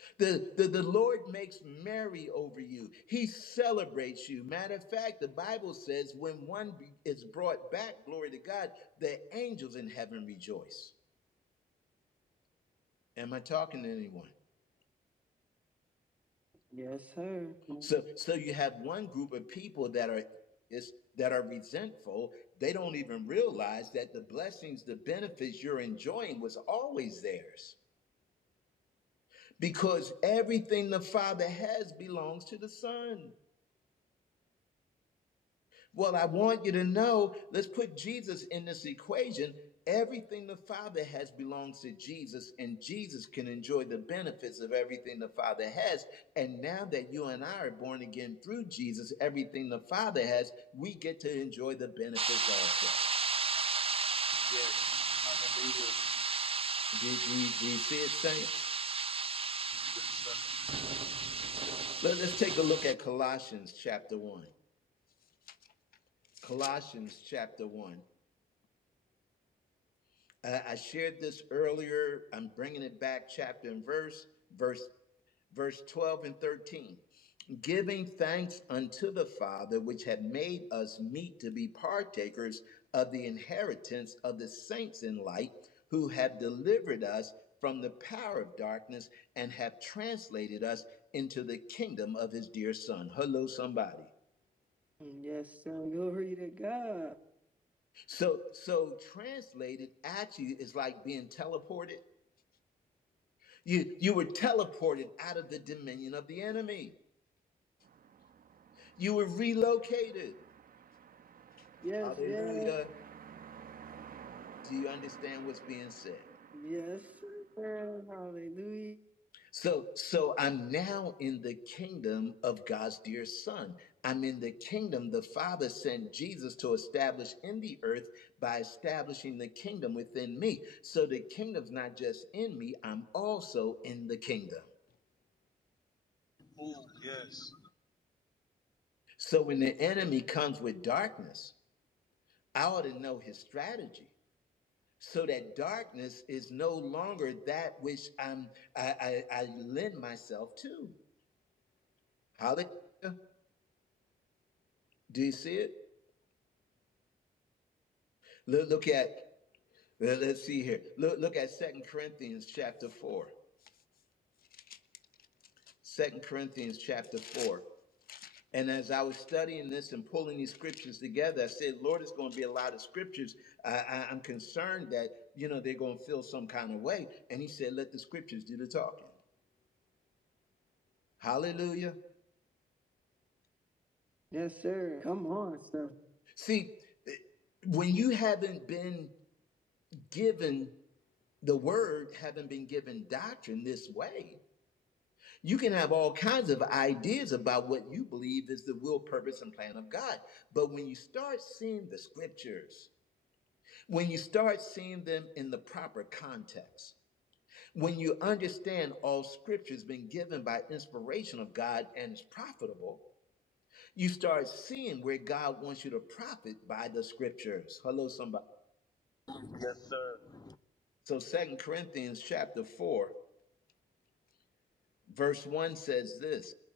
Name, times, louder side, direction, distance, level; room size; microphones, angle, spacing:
voice 1, 0.0-8.7 9.0-10.9 13.2-14.3 17.8-20.2 20.7-20.9 21.2-22.3 22.6-27.7 29.3-33.3 35.7-39.5 39.9-53.0 56.9-58.7 62.0-64.5 66.4-68.0 70.4-74.2 74.5-74.9 75.5-77.0 77.5-85.5 85.9-87.3 87.6-90.8 91.1-94.0 98.1-102.0 103.4-106.9 108.8-110.3 112.0-112.9 114.6-116.2 119.3-134.7 139.2-141.5 142.5-144.0 145.0-150.9 152.4-152.7 153.0-153.1 155.1-155.7 158.2-159.1 160.0-163.3 164.7-164.8 165.8-167.6 168.1-175.1 175.4-178.9 181.2-182.0 186.4-186.7 187.1-187.2 187.6-189.1 189.9-190.7 191.4-194.3 195.2-202.9 203.7-206.9 207.5-213.0 213.7-218.4 221.1-223.1 225.1-226.5, left 8 dB, 90° left, 1.3 m, -35 dB
voice 2, 16.7-17.9 95.0-97.2 111.8-112.7 116.5-118.9 184.3-185.9, right 1 dB, 10° right, 2.7 m, -39 dB
sound 1, 52.2-62.9, right 4 dB, 40° right, 0.9 m, -33 dB
voice 3, 54.3-56.1 59.7-60.9 136.4-137.7 219.3-220.6, left 3 dB, 25° left, 1.2 m, -45 dB
sound 2, 107.8-118.1, right 7 dB, 75° right, 1.2 m, -53 dB
27.0 x 20.5 x 9.2 m
cardioid pair, 65°, 15 cm